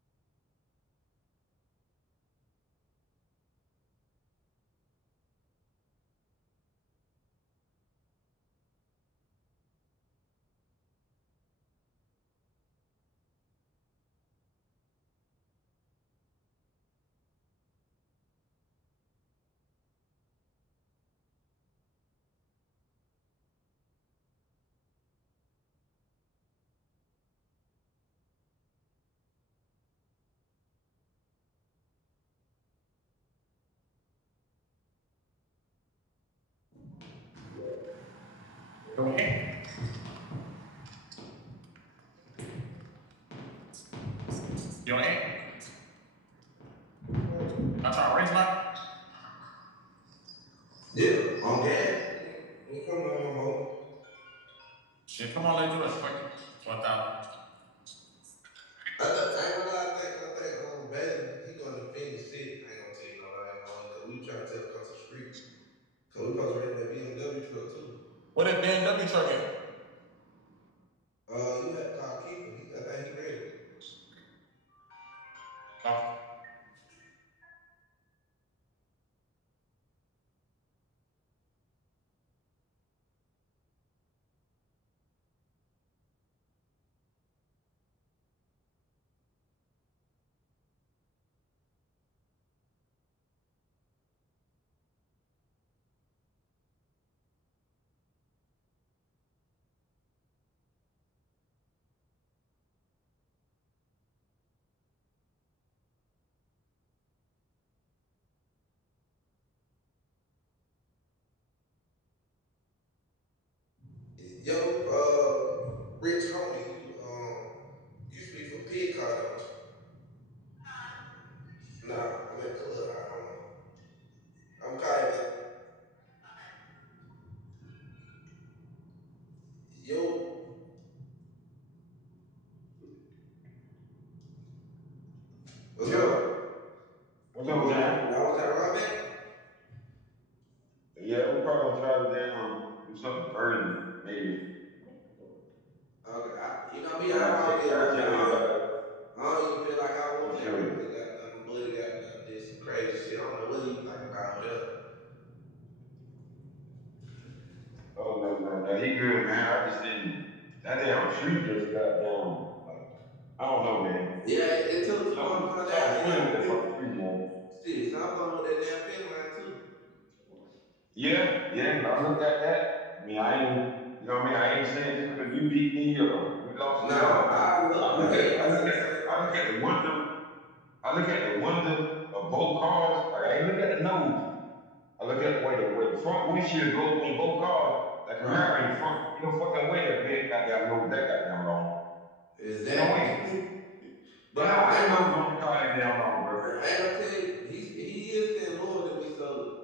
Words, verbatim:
Okay. Your hand. I'm trying to raise my. Yeah, on that. Come on, Mo. Shit, come on, let's do it quick. One thousand. I thought, I ain't gonna lie, I think, I think, um, Bailey, he gonna finish it. I ain't gonna tell you no lie, um, cause we trying to tell him to come to the street. Cause we supposed to rent that B M W truck too. What that B M W truck is? Uh, you had to call Keefer. He, I think he ready. Oh. Yo, uh, Rich Homie, you um, you speak for Pidcock, don't you? Nah, I'm at Club High. Hold on. I'm calling back. Yo, what's up? What's up, John? Now, was that right back? Yeah, we probably gonna try to down do something early, maybe. Okay, I, you know me, I don't always get up. I don't even feel like I want that because goddamn my buddy goddamn did some crazy shit. I don't know what he was thinking about over there. Oh no, no, no, he good, man. I just didn't. That damn tree just got down. Like, I don't know, man. Yeah, it, it took too long to come down. Something with that fucking tree, man. Shit, something with that damn fence line too. Yeah, yeah. I looked at that. I mean, I ain't. You know what I mean? I ain't saying just because you beat me or we lost. No, I look, I look at, I look at, I look at the wonder. I look at the wonder of both cars. Like, I ain't look at the nose. I look at the way the way the front windshield goes on both cars. That Camaro ain't front. You know, fucking way that big goddamn nose that goddamn long. Exactly. No way. But no, I ain't no long car that damn long, bro. I ain't gonna tell you, he he is staying lower than me, so.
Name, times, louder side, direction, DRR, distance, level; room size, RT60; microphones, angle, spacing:
voice 1, 37.4-37.7 38.8-39.3 39.8-39.9 44.2-44.3 47.0-47.8 49.2-49.3 50.8-53.6 54.0-54.7 55.9-56.0 59.0-65.2 66.1-67.9 71.3-73.3 74.9-76.0 113.9-117.5 118.1-119.5 120.6-120.9 121.4-123.3 124.5-125.2 126.2-126.8 127.2-127.3 127.6-128.1 128.6-128.7 129.7-130.4 130.9-131.0 134.8-135.1 135.4-136.1 137.4-137.8 138.0-138.9 139.7-139.8 146.0-148.3 149.1-154.6 155.6-157.8 162.9-163.0 164.2-166.5 167.6-169.5 171.9-172.0 175.0-175.2 176.8-179.5 188.2-188.4 192.4-193.4 194.3-195.1 196.4-199.5, equal, 55° left, -8 dB, 1.4 m, -32 dB
voice 2, 38.2-39.3 44.9-45.2 48.0-48.5 55.1-56.2 56.6-57.0 58.6-58.9 68.4-69.4 73.8-73.9 75.8-76.0, right 3 dB, 60° right, 2 dB, 0.4 m, -28 dB
voice 3, 137.3-137.9 141.0-142.5 142.9-143.8 144.0-144.4 145.2-145.3 147.1-148.6 150.2-150.7 158.0-160.1 160.6-162.4 162.7-162.8 163.4-164.1 165.2-165.4 165.7-167.2 171.0-172.6 173.0-173.6 174.0-177.2 177.8-178.8 179.1-180.0 180.8-181.8 182.1-184.2 185.0-187.7 188.1-191.7 192.7-193.1 194.4-196.4, equal, 5° right, -7 dB, 0.6 m, -28 dB
4.0 x 2.9 x 3.0 m, 1.4 s
head